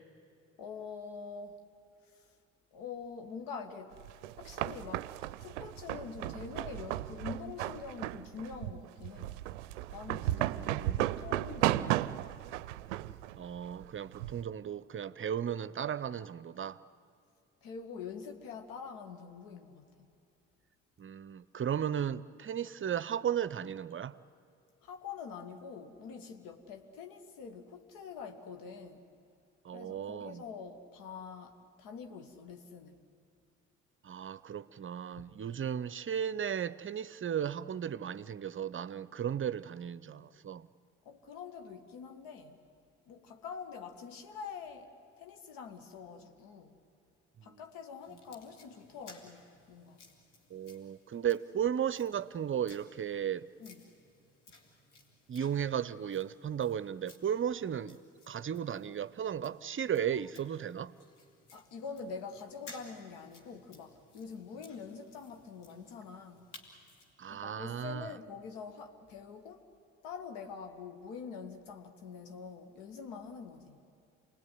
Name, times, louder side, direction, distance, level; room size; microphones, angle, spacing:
voice 1, 0.6-1.6 2.0-2.3 2.7-4.0 4.4-5.1 5.4-9.3 9.9-12.0 17.6-19.9 24.8-29.1 29.7-33.0 41.0-42.6 43.1-44.9 45.2-46.8 47.4-50.0 53.6-53.8 61.5-66.5 67.3-69.6 70.0-73.8, left 5 dB, 70° left, 2.1 m, -45 dB
sound 1, 4.0-14.4, right 15 dB, 80° right, 0.6 m, -35 dB
voice 2, 10.3-11.0 13.4-16.8 21.0-24.2 29.6-30.4 34.0-40.7 47.5-47.6 50.5-53.5 55.3-58.0 58.3-61.0 67.2-68.1, right 9 dB, 35° right, 0.7 m, -35 dB
sound 2, 48.0-67.1, left 3 dB, 85° left, 2.6 m, -59 dB
28.0 x 19.5 x 9.5 m
hypercardioid pair, 50°, 35 cm